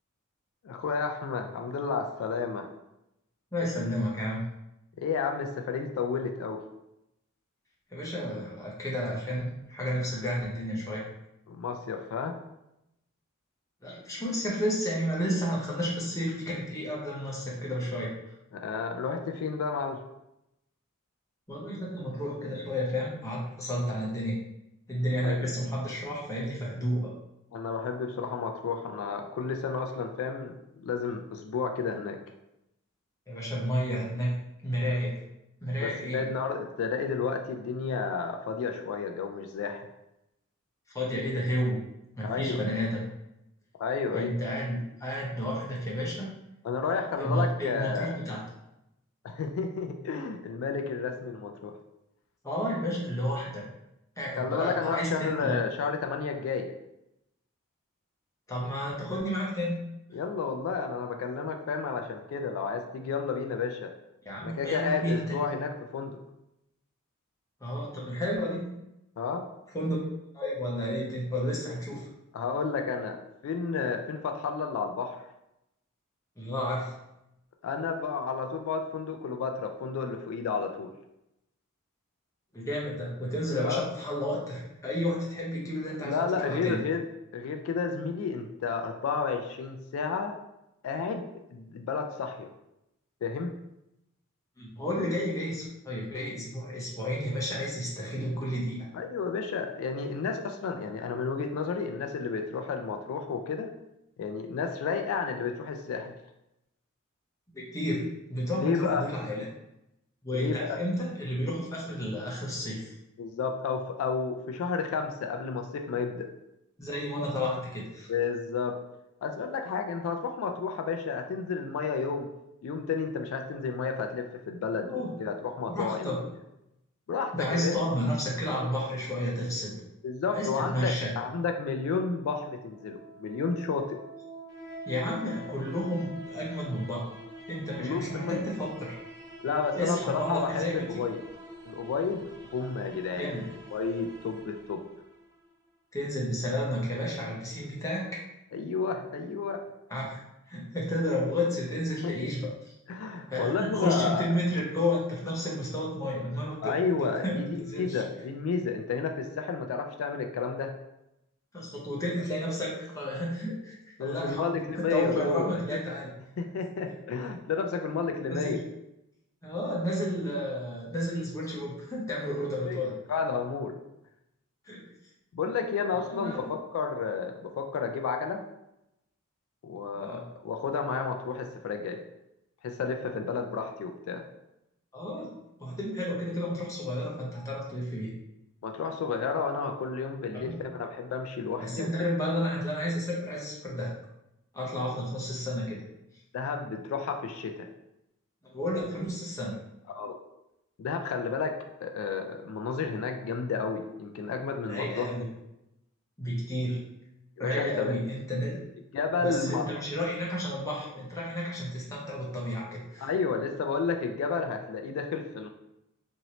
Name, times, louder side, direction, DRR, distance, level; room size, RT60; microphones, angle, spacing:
voice 1, 0.6-2.7 5.0-6.6 11.5-12.4 18.5-20.0 25.2-25.5 27.5-32.2 35.8-39.8 42.2-42.6 43.8-44.3 46.6-48.2 49.2-51.7 54.4-56.7 60.1-63.9 64.4-66.2 69.2-69.5 72.3-73.2 73.4-75.2 77.6-80.9 83.6-83.8 85.9-87.0 87.3-90.4 90.8-92.5 93.2-93.6 98.9-103.7 104.2-106.1 108.5-109.1 110.3-110.8 113.2-116.3 118.1-118.8 119.2-122.3 122.6-126.1 127.1-127.8 130.0-134.0 137.8-138.5 139.4-141.2 141.7-143.4 143.7-144.8 148.5-149.6 152.0-152.3 152.9-154.2 156.6-160.8 164.0-165.8 166.4-168.6 172.6-172.8 173.1-173.8 175.3-178.4 179.6-182.0 182.6-184.2 188.6-191.9 196.3-197.7 199.9-200.2 200.8-205.1 207.4-208.0 208.9-209.7 213.0-215.5, left 5 dB, 75° left, 5 dB, 0.3 m, -31 dB
voice 2, 3.5-4.5 7.9-11.1 13.8-18.1 21.5-24.4 24.9-27.1 33.3-34.4 34.6-35.2 35.6-36.3 40.9-41.8 42.2-43.1 44.1-46.3 47.2-48.4 52.4-53.6 54.2-55.6 58.5-59.8 64.3-65.4 67.6-68.6 69.7-70.0 70.3-72.1 76.4-76.9 82.5-86.8 94.6-98.9 107.5-109.4 110.2-112.9 116.8-118.1 124.8-125.1 125.7-126.2 127.3-129.8 130.3-131.1 134.9-137.1 137.5-139.0 139.7-140.8 143.1-143.4 145.9-148.2 149.9-150.2 150.5-152.5 153.3-158.0 161.5-166.1 168.3-168.6 169.4-173.0 174.7-174.8 175.9-176.5 179.9-180.2 184.9-185.3 185.6-188.2 190.4-190.6 191.6-193.9 194.5-195.8 198.5-199.6 204.7-205.3 206.2-206.8 207.4-208.6 209.2-213.1, equal, 15° left, -4 dB, 0.7 m, -31 dB
sound 1, 132.7-145.5, equal, 15° right, 0.4 m, -46 dB
3.0 x 2.6 x 2.8 m, 0.86 s
head